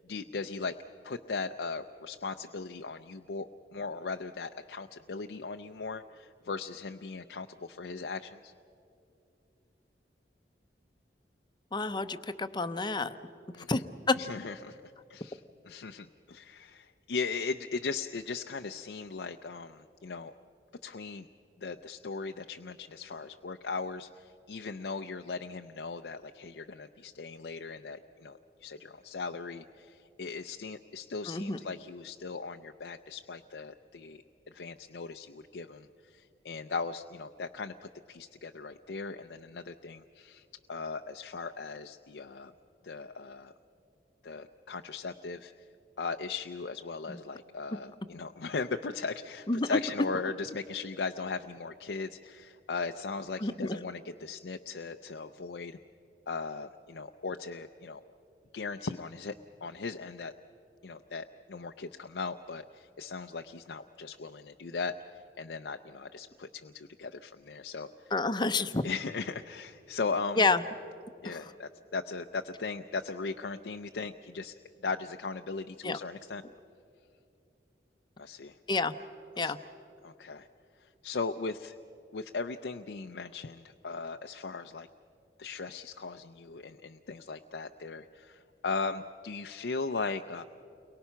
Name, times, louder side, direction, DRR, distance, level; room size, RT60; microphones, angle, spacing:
voice 1, 0.0-0.7 1.0-8.5 13.5-13.7 14.1-20.3 20.8-21.3 21.6-37.7 38.1-42.5 42.8-43.5 44.2-45.5 46.0-55.8 56.3-58.0 58.5-60.3 60.8-67.9 68.8-70.5 71.2-74.5 74.8-76.4 78.2-78.6 79.4-79.5 80.0-80.5 80.8-81.7 82.1-84.9 85.4-90.4, left 4 dB, 75° left, 6 dB, 0.5 m, -38 dB
voice 2, 11.7-13.2 13.7-13.8 14.1-14.2 31.3-31.6 47.1-47.2 49.5-49.8 53.4-53.8 68.1-68.8 70.4-70.6 71.2-71.4 75.8-76.0 78.7-78.9 79.4-79.6, left 3 dB, 25° left, 11 dB, 0.7 m, -29 dB
30.0 x 23.0 x 5.8 m, 2.8 s
head